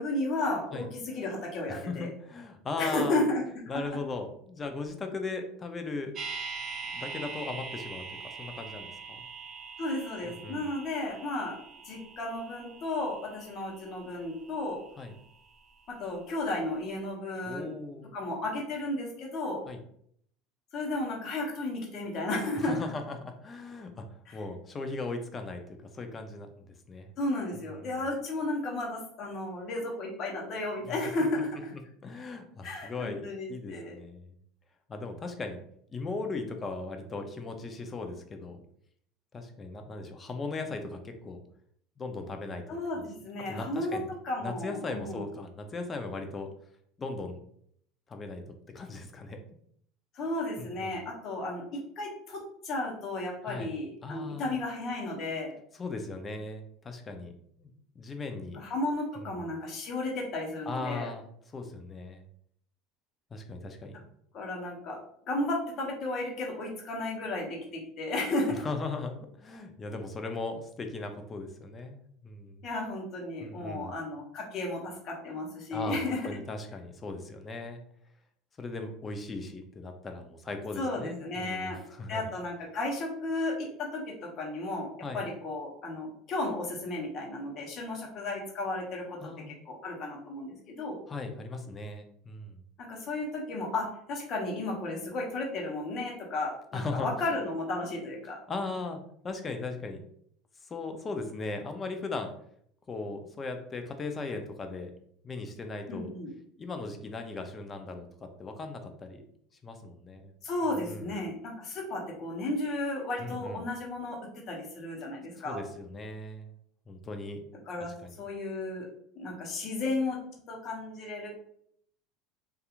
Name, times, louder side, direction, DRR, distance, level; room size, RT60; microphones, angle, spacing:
voice 1, 0.0-2.1 2.8-3.4 9.8-11.6 11.8-14.8 15.9-17.7 18.1-19.6 20.7-22.8 24.3-24.4 27.2-31.7 32.6-33.9 42.7-45.3 50.1-55.5 58.5-61.1 64.3-65.0 65.3-68.7 72.6-76.3 80.8-81.8 82.1-84.9 85.1-89.2 89.5-91.0 92.8-98.4 105.9-106.3 110.4-114.2 114.5-115.6 117.7-117.9 118.2-118.9 119.2-121.3, left 2 dB, 50° left, -1 dB, 0.9 m, -33 dB
voice 2, 1.7-3.2 3.7-6.1 6.9-9.2 10.2-10.7 15.0-15.1 17.4-18.1 19.7-19.8 22.6-24.0 24.3-25.6 25.9-27.1 27.5-28.0 30.9-31.0 32.0-34.3 34.9-35.6 35.9-38.6 39.3-41.4 42.0-43.1 43.5-44.1 44.4-46.5 47.0-47.4 48.1-48.4 48.7-49.4 50.6-51.0 53.4-53.7 54.0-54.5 55.8-58.6 59.4-59.5 60.7-61.2 61.5-62.2 63.3-64.0 68.5-72.0 72.2-72.6 73.4-73.9 75.7-77.8 78.6-82.2 85.0-85.2 89.2-89.5 91.1-92.6 96.7-97.4 98.5-100.1 100.6-102.3 102.9-104.9 105.2-106.1 106.6-109.2 109.6-110.3 110.8-111.1 113.2-113.7 115.4-116.5 116.9-117.5 118.0-118.2, left 3 dB, 30° left, 6 dB, 0.5 m, -38 dB
sound 1, 6.1-16.2 16.5-16.6, right 4 dB, 40° right, 0.5 m, -43 dB
2.8 x 2.4 x 2.4 m, 0.67 s
supercardioid pair, 95°, 0 cm